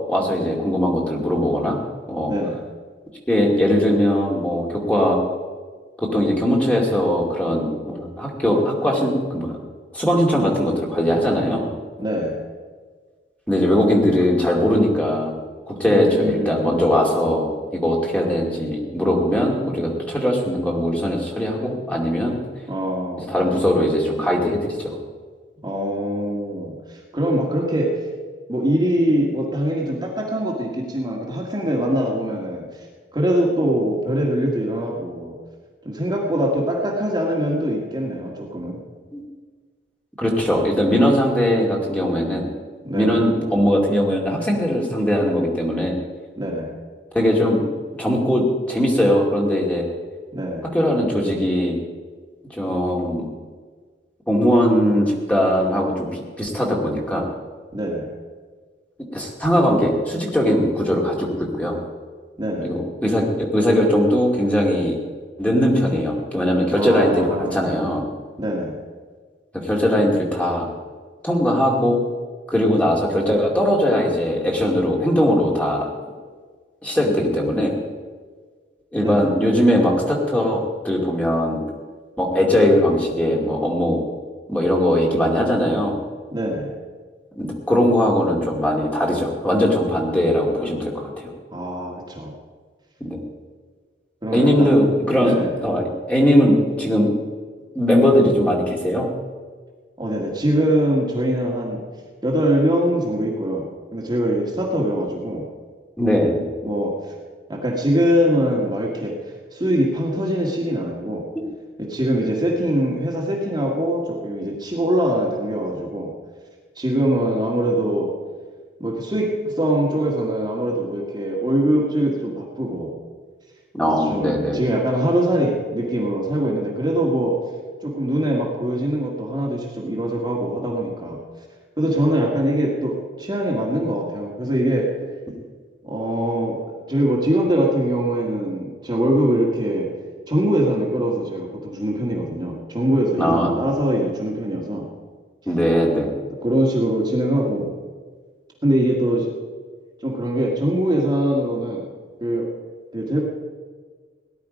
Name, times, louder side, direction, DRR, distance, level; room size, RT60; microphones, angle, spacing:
voice 1, 0.1-1.8 2.1-2.3 3.3-5.2 6.0-9.6 9.9-11.7 13.5-15.3 15.7-22.4 23.3-25.0 39.1-39.2 40.2-42.5 42.9-46.0 47.1-47.6 48.0-49.8 50.7-51.8 52.5-53.2 54.3-57.3 59.1-61.8 62.6-65.0 65.4-68.0 69.5-70.7 71.2-72.0 72.5-75.9 76.8-77.7 78.9-81.6 82.2-84.0 84.5-86.0 87.4-91.3 93.0-93.2 94.3-97.1 97.7-99.1 106.0-106.4 111.3-111.4 123.7-124.6 143.2-143.5 145.5-146.1, equal, 10° left, -2 dB, 2.4 m, -20 dB
voice 2, 12.0-12.4 15.9-16.6 22.7-23.2 25.6-27.9 28.5-32.7 33.1-35.4 35.8-38.8 42.8-43.2 46.4-46.7 50.3-50.7 57.7-58.1 62.4-62.7 66.7-67.6 68.4-68.8 79.0-79.3 86.3-86.7 91.5-92.3 94.2-94.8 95.2-95.5 100.0-101.8 102.2-105.5 106.6-106.9 107.5-109.1 109.5-111.2 111.8-116.1 116.8-118.1 118.8-122.9 123.8-127.4 127.8-131.2 131.8-134.9 135.8-139.9 140.3-144.9 146.4-147.7 148.6-149.3 150.0-151.9 152.2-152.5 152.9-153.2, right 1 dB, 25° right, -2 dB, 1.8 m, -22 dB
18.0 x 10.5 x 5.2 m, 1.5 s
head